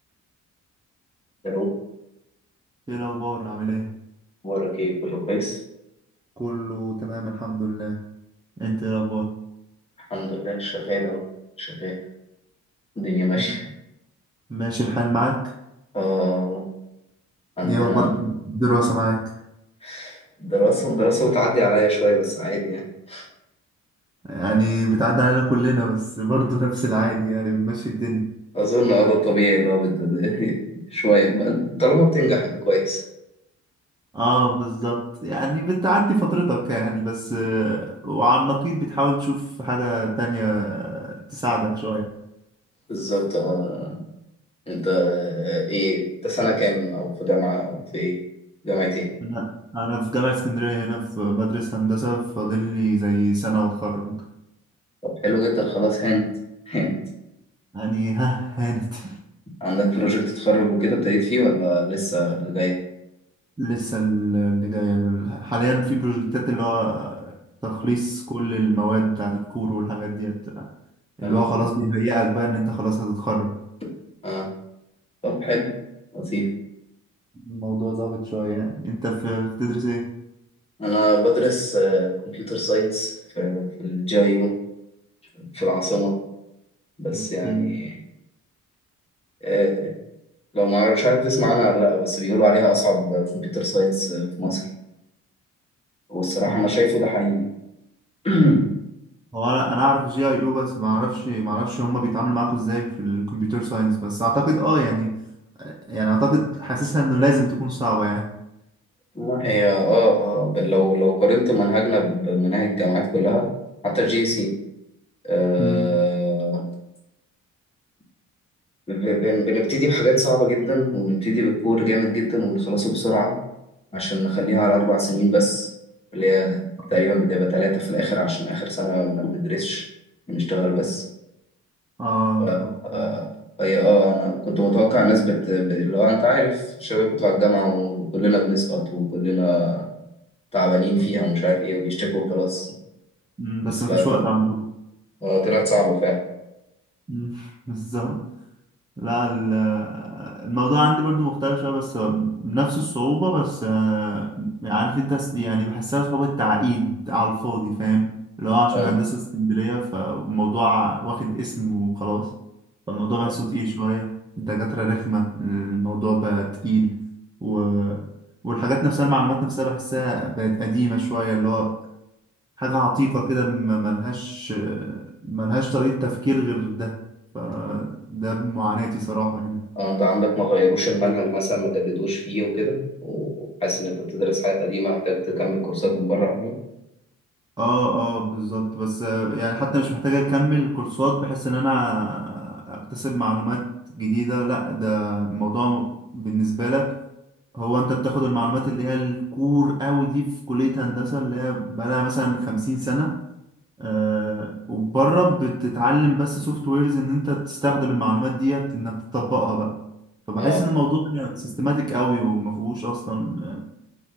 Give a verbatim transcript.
الو. ايه الاخبار؟ عامل ايه؟ اخبارك ايه؟ كله كويس. كله تمام الحمد لله. انت ايه الاخبار؟ الحمد لله، شغال اهو. شغال. الدنيا ماشية. ماشي الحال معاك. اه. ايه اخبار عندنا الدراسة معاك؟ دراسة دراسة وتعدي عليا شوية بس عادي يعني. يعني بتعدي علينا كلنا بس برضه نفس العادي، يعني بنمشي الدنيا. أظن اه ده الطبيعي اللي هو بت- شوية ما- طالما بتنجح يبقى كويس. اه بالظبط، يعني بتعدي فترتك يعني، بس آه، وعلى النقيض بتحاول تشوف حاجة تانية تساعدك شوية. بالظبط اه. انت ايه؟ انت سنة كام او في جامعة في ايه؟ جامعة ايه؟ انا أنا في جامعة اسكندرية هنا، في بدرس هندسة، فاضل لي زي سنة واتخرج. طب حلو جدا، خلاص هانت. هانت. يعني ها هانت. عندك بروجكت تتخرج وكده ابتديت فيه ولا لسه اللي جاي؟ لسه اللي جاية حاليا في بروجكتات، اللي هو تخليص كل المواد بتاعت الكور والحاجات ديت، اللي هو اه. خلاص بيهيئك بقى ان انت خلاص هتتخرج. اه. طب حلو. لطيف. الموضوع ظابط شوية. يعني انت في بتدرس ايه؟ أنا بدرس كمبيوتر ساينس في في الجي أي يو في العاصمة. بس اوكي. يعني آه، لو ما مش عارف تسمع عنها ولا لأ، بس بيقولوا عليها أصعب كمبيوتر ساينس في مصر. والصراحة أنا شايفه ده حقيقي. هو انا انا اعرف جي اي او، بس ما اعرفش ما اعرفش هما بيتعاملوا معاكم ازاي في الكمبيوتر ساينس، بس اعتقد اه يعني يعني اعتقد حاسسها انه لازم تكون صعبة يعني. ما هي اه اه ب- لو لو قارنت منهجنا بمناهج الجامعات كلها، حتى الجي سي، مم. آه ب- بن- بنبتدي بحاجات صعبة جدا وبنبتدي بالكور جامد جدا وبنخلصه بسرعة عشان نخليها على أربع سنين بس، اللي هي تقريبا بتبقى ثلاثة في الآخر عشان آخر سنة ما بندرسش، بنشتغل بس. اه اوكي. آه، هي اه أنا كنت متوقع الناس بت... ب- اللي هو أنت عارف الشباب بتوع الجامعة وكلنا بنسقط وكلنا تعبانين فيها ومش عارف إيه وبيشتكوا خلاص. مم، بس مفيش وقت لا، عندكم. آه، طلعت صعبة فعلا. مم، بالظبط. لا ال- الموضوع عندي برضو مختلف شوية، بس نفس الصعوبة، بس آه، عارف انت س- يعني بحسها صعوبة تعقيد على الفاضي، فاهم؟ اللي هو عشان اه. هندسة اسكندرية، فالموضوع واخد اسم وخلاص. فالموضوع بحسه تقيل شوية، الدكاترة رخمة، الموضوع بقى تقيل. و... والحاجات نفسها، المعلومات نفسها بحسها بقت قديمة شوية، اللي هو حاجة عتيقة كده، ما- ملهاش ملهاش طريقة تفكير غير ده. فده معاناتي صراحة هنا. اه انت عندك ما غيروش المنهج مثلا، ما جددوش فيه وكده وحاسس ان انت بتدرس حاجات قديمة محتاج تكمل كورسات من بره يعني. اه اه بالظبط، بس آه، يعني حتى مش محتاج اكمل كورسات بحيث ان انا اكتسب معلومات جديدة. لا، ده الموضوع بالنسبة لك، هو انت بتاخد المعلومات اللي هي الكور قوي دي في كلية هندسة، اللي هي بقالها مثلا خمسين سنة. آه وبره بتتعلم بس سوفت ويرز، ان انت تستخدم المعلومات ديت انك تطبقها بقى. فبحس ان اه. الموضوع سيستماتيك قوي وما فيهوش اصلا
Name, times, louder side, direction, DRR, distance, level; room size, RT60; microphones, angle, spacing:
voice 1, 2.9-3.9 6.4-8.1 8.6-9.4 13.4-13.5 14.5-15.5 17.6-19.3 24.3-28.4 34.1-42.1 49.2-54.3 57.7-59.2 63.6-67.3 67.6-70.7 71.2-73.6 77.4-80.1 87.1-87.9 96.4-96.7 99.3-105.2 105.6-108.4 115.6-115.9 132.0-133.2 141.1-141.2 143.4-144.7 147.1-148.2 149.0-158.1 158.4-162.3 162.9-167.0 167.4-168.1 168.4-171.8 172.6-177.0 177.3-179.7 187.6-197.0 197.5-203.2 203.8-209.8 210.3-213.7, right 1 dB, 15° right, -3 dB, 0.6 m, -23 dB
voice 2, 4.4-5.6 10.1-11.2 11.6-12.0 13.0-13.6 15.9-16.7 17.6-18.1 19.8-23.3 28.5-33.0 42.9-44.0 44.7-48.2 48.6-49.1 55.0-56.2 56.7-56.9 59.6-62.8 71.2-71.6 73.8-73.9 74.2-74.5 75.2-75.7 76.1-76.5 80.8-84.5 85.3-86.2 87.0-87.9 89.4-89.9 90.5-94.6 96.1-97.5 98.2-98.6 109.1-113.5 113.8-114.6 115.2-116.6 118.9-123.4 123.9-125.7 126.1-126.6 126.9-129.9 130.3-131.0 132.4-132.5 132.9-133.3 133.6-139.9 140.5-142.7 143.7-144.2 145.2-146.2 158.7-158.9 179.8-186.6 210.4-210.6, equal, 20° left, -2 dB, 1.4 m, -21 dB
4.3 x 2.8 x 3.6 m, 0.86 s
cardioid pair, 90°, 30 cm